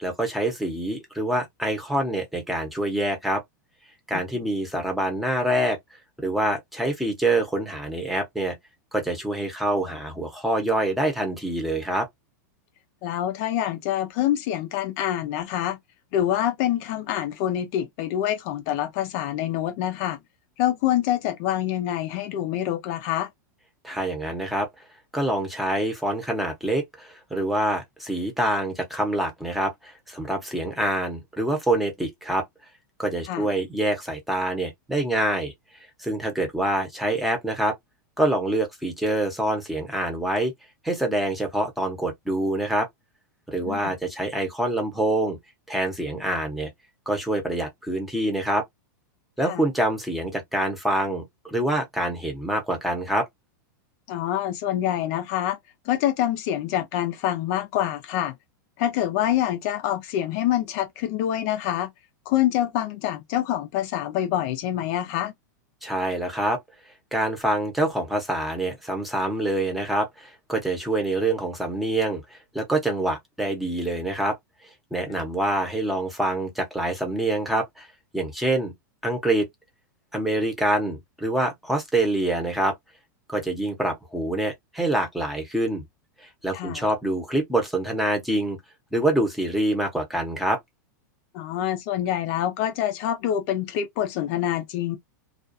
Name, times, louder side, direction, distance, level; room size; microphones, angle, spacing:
voice 1, 0.0-3.4 4.1-5.8 6.2-8.5 8.9-12.1 23.8-24.7 25.1-32.4 33.0-35.5 36.0-37.7 38.2-40.5 40.8-42.9 43.5-45.4 45.7-46.7 47.1-48.6 49.4-53.3 65.8-66.6 67.1-74.4 74.9-77.9 78.1-78.7 79.0-79.5 80.1-82.7 83.3-85.8 86.2-88.6 88.9-90.6, right 1 dB, ahead, 0.9 m, -26 dB
voice 2, 13.0-15.8 16.1-20.2 20.6-23.3 33.3-33.5 43.7-43.9 49.4-49.6 54.1-55.6 55.9-58.3 58.8-61.9 62.3-65.3 86.5-86.8 91.3-95.0, left 12 dB, 50° left, 0.5 m, -26 dB
2.4 x 2.3 x 2.6 m
supercardioid pair, 140°, 11 cm